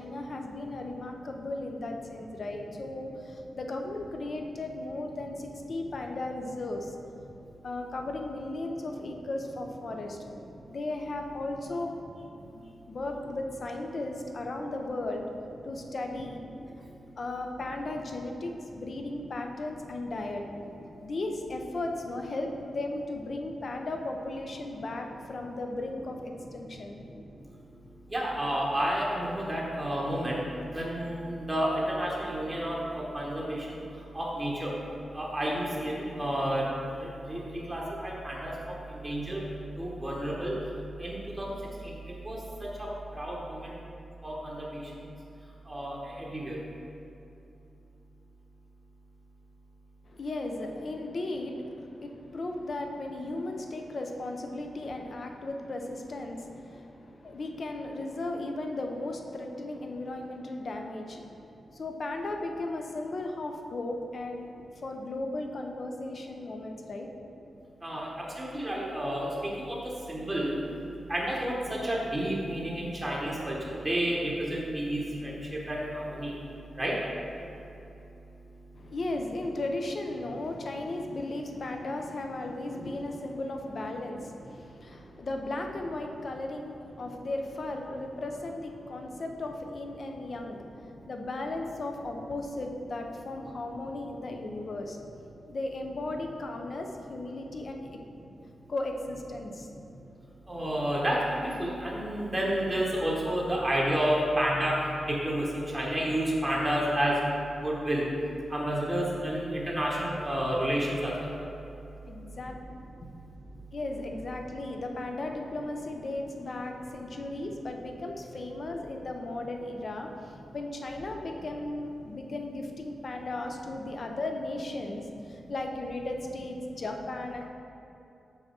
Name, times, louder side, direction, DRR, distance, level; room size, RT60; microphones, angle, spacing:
voice 1, 0.0-6.9 7.6-10.2 10.7-11.9 12.5-15.3 15.6-16.4 17.2-20.4 21.0-27.0 50.1-61.4 61.7-64.5 64.8-67.1 78.7-95.0 95.5-98.0 98.7-99.7 112.1-112.6 113.7-127.5, left 2 dB, 40° left, 3 dB, 0.6 m, -36 dB
voice 2, 28.1-30.4 30.7-33.7 34.1-34.7 35.1-36.7 37.0-39.4 39.8-40.5 41.0-41.5 41.8-41.9 42.2-42.4 43.2-43.7 44.2-44.8 45.7-46.6 67.8-68.1 68.4-69.3 69.6-69.8 70.1-70.5 71.1-75.3 75.7-76.3 76.8-77.0 100.5-104.7 105.0-105.5 105.7-107.2 107.6-108.0 108.5-111.1, right 1 dB, 10° right, -5 dB, 0.9 m, -30 dB
5.8 x 5.6 x 4.3 m, 2.8 s
wide cardioid pair, 170°, 0 cm